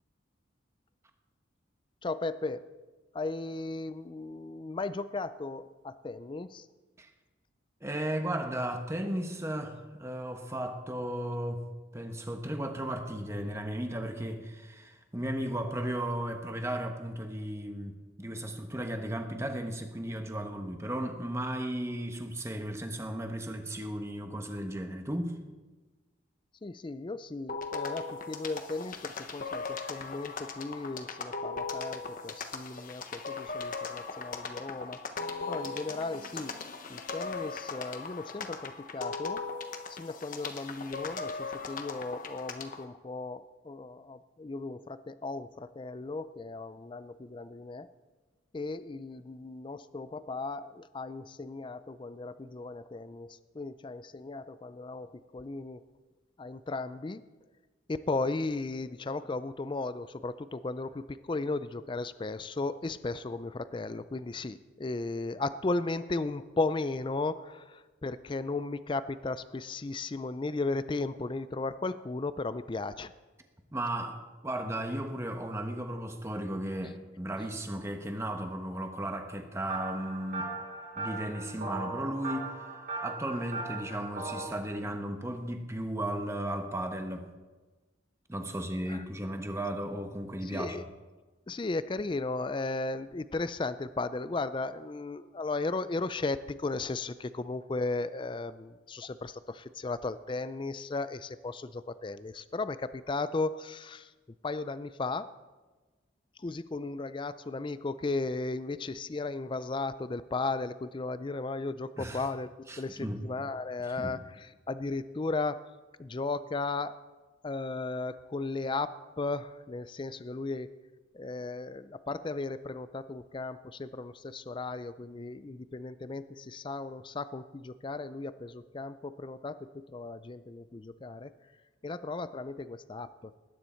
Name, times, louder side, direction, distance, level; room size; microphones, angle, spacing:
voice 1, 2.0-2.7 3.1-6.7 26.6-35.0 35.5-36.5 36.9-39.4 39.9-47.9 48.5-55.8 56.4-57.2 57.9-73.1 88.9-89.1 90.4-90.8 91.5-104.1 104.4-105.3 106.4-112.5 112.8-115.6 116.0-116.9 117.4-120.7 121.1-131.3 131.8-133.3, left 3 dB, 25° left, 0.4 m, -36 dB
voice 2, 7.8-11.6 11.9-25.3 73.7-80.5 80.9-82.5 83.0-87.3 88.3-90.8 112.0-112.2 112.7-113.2 114.0-114.1, right 1 dB, 15° right, 1.1 m, -35 dB
sound 1, 27.5-42.8, left 4 dB, 40° left, 1.0 m, -38 dB
sound 2, 79.7-84.5, right 3 dB, 40° right, 3.7 m, -38 dB
19.5 x 9.8 x 4.4 m
head